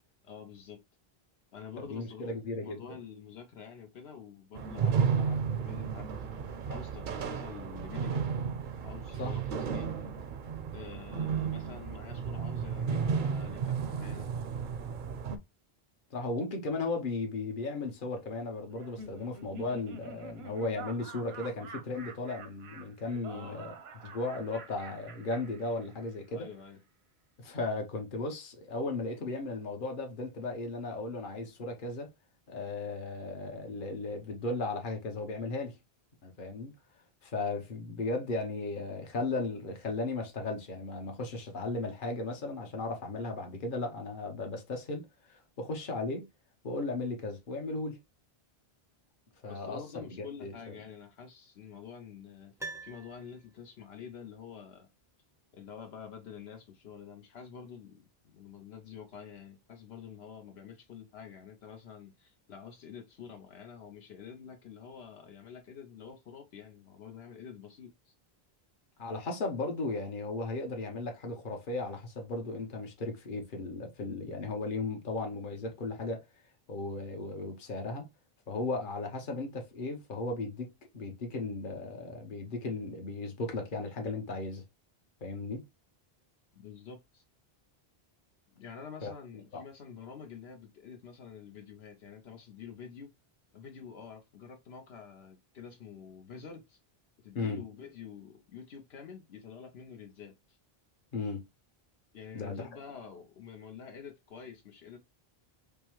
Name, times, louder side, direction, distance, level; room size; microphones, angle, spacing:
voice 1, 0.2-0.8 1.5-6.3 6.7-8.2 8.8-9.9 10.7-14.3 23.3-23.7 26.3-26.8 49.5-52.6 52.8-54.9 55.5-68.1 86.5-87.2 88.5-93.1 93.5-96.8 97.2-100.6 102.1-105.0, left 7 dB, 80° left, 1.0 m, -48 dB
voice 2, 1.8-2.8 9.2-9.3 16.1-23.7 24.0-26.5 27.4-32.1 32.5-35.7 36.2-36.7 37.2-46.3 46.6-48.0 49.4-50.5 69.0-76.2 76.7-78.1 78.5-84.6 85.2-85.6 89.0-89.1 89.5-89.6 97.3-97.6 101.1-101.4 102.3-102.6, left 3 dB, 55° left, 1.1 m, -36 dB
sound 1, 4.5-15.4, right 6 dB, 60° right, 0.6 m, -33 dB
Laughter, 18.7-26.2, right 3 dB, 80° right, 1.0 m, -48 dB
Piano, 52.6-53.8 54.1-54.2, right 3 dB, 5° right, 0.6 m, -44 dB
5.1 x 2.1 x 3.0 m
omnidirectional pair, 1.0 m